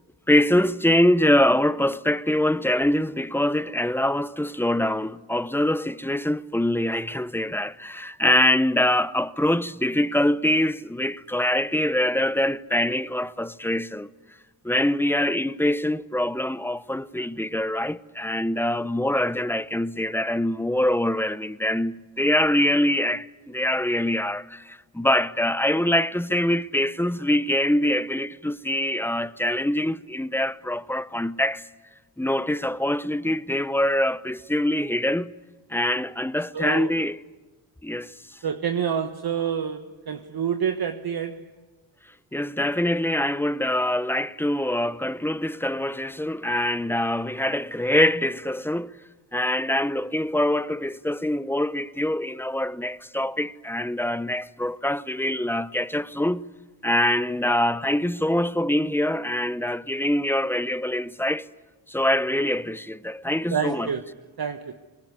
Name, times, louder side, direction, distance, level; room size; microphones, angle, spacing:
voice 1, 0.3-14.1 14.6-31.7 32.2-35.3 35.7-37.2 37.8-38.2 42.3-48.9 49.3-56.4 56.8-61.5 61.9-63.9, left 1 dB, 5° left, 0.8 m, -24 dB
voice 2, 36.5-36.9 38.4-41.4 63.5-64.0 64.4-64.8, right 7 dB, 45° right, 1.3 m, -27 dB
24.0 x 21.0 x 9.7 m
supercardioid pair, 55°, 49 cm